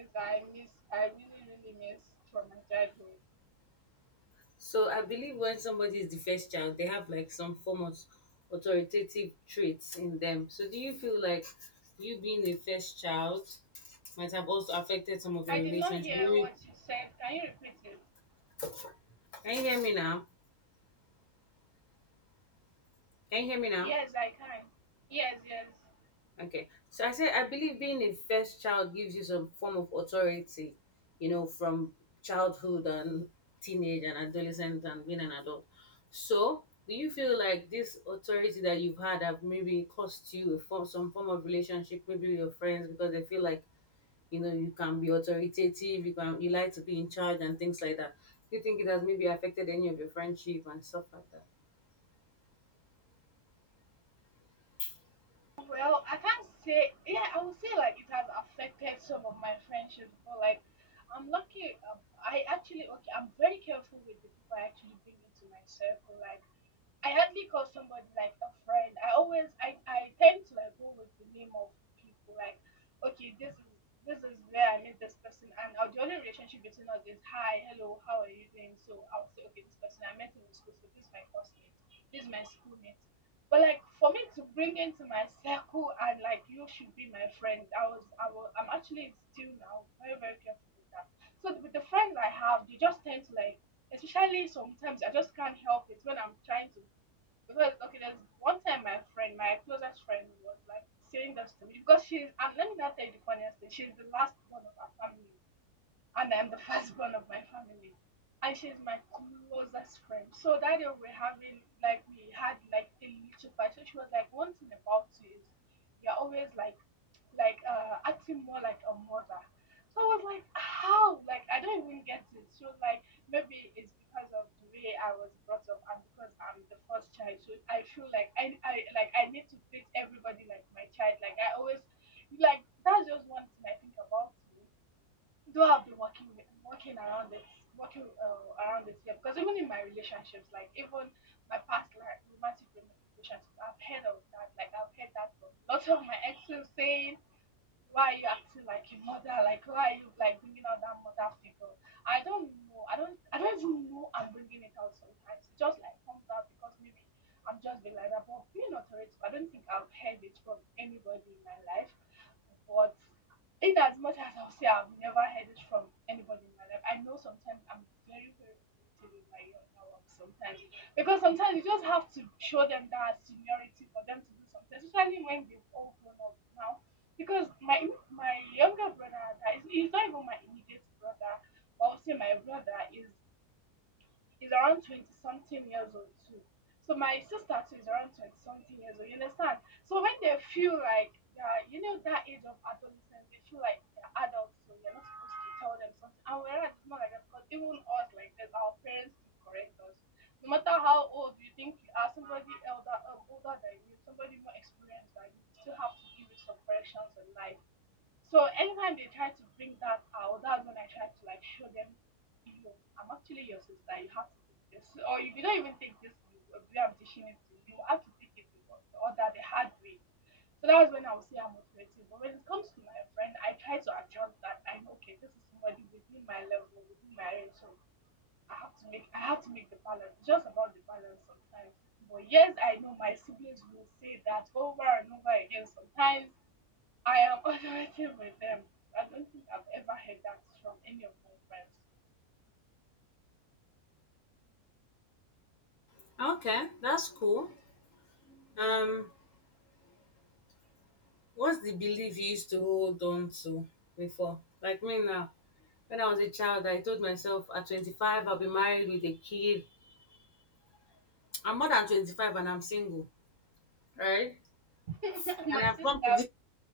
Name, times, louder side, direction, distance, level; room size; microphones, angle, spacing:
voice 1, 0.0-2.0 2.3-3.1 15.5-16.5 16.9-18.0 23.8-24.7 25.1-25.7 55.6-60.6 61.1-64.1 64.5-65.2 65.4-66.4 67.0-71.7 72.3-72.5 73.0-73.5 74.0-75.1 75.4-79.5 80.0-80.5 81.1-81.4 82.1-82.9 83.5-90.5 90.9-91.0 91.4-93.5 93.9-96.7 97.5-100.8 101.1-105.3 106.1-107.9 108.4-115.4 116.0-116.7 117.3-119.5 120.0-123.0 123.3-123.9 124.1-124.4 124.7-126.6 126.9-129.4 129.7-131.8 132.3-134.3 135.5-141.1 141.5-142.5 143.2-145.3 145.7-147.2 147.9-151.3 151.6-151.7 152.0-154.9 155.3-156.9 157.5-161.9 162.7-162.9 163.6-168.3 169.1-173.7 173.9-174.2 174.7-176.3 176.6-176.8 177.3-181.4 181.8-183.1 184.4-186.4 186.9-189.6 189.9-191.1 191.4-193.2 193.5-195.9 196.3-199.1 199.5-199.9 200.4-203.8 204.1-205.3 205.7-206.3 206.7-207.6 208.3-209.3 209.6-211.9 212.5-213.6 213.9-214.3 214.7-216.1 216.7-217.3 217.7-218.0 218.7-219.9 220.6-221.8 222.1-225.0 225.6-227.7 228.5-231.1 231.5-231.7 232.1-235.7 236.0-236.3 237.0-238.6 238.9-240.4 240.6-241.1 241.5-241.6 264.9-265.7 266.0-266.2, right 4 dB, 45° right, 0.9 m, -34 dB
voice 2, 4.6-8.0 8.5-11.5 12.0-13.6 14.2-16.5 18.6-18.9 19.3-20.2 23.3-23.9 26.4-26.7 26.9-30.7 31.2-31.9 32.2-33.3 33.6-43.6 44.3-51.4 54.8-54.9 246.2-247.6 248.2-249.1 251.4-253.7 254.0-255.3 255.9-259.7 261.4-263.1 264.0-264.4 265.5-266.2, left 2 dB, 55° left, 1.9 m, -33 dB
4.2 x 2.7 x 2.3 m
omnidirectional pair, 1.6 m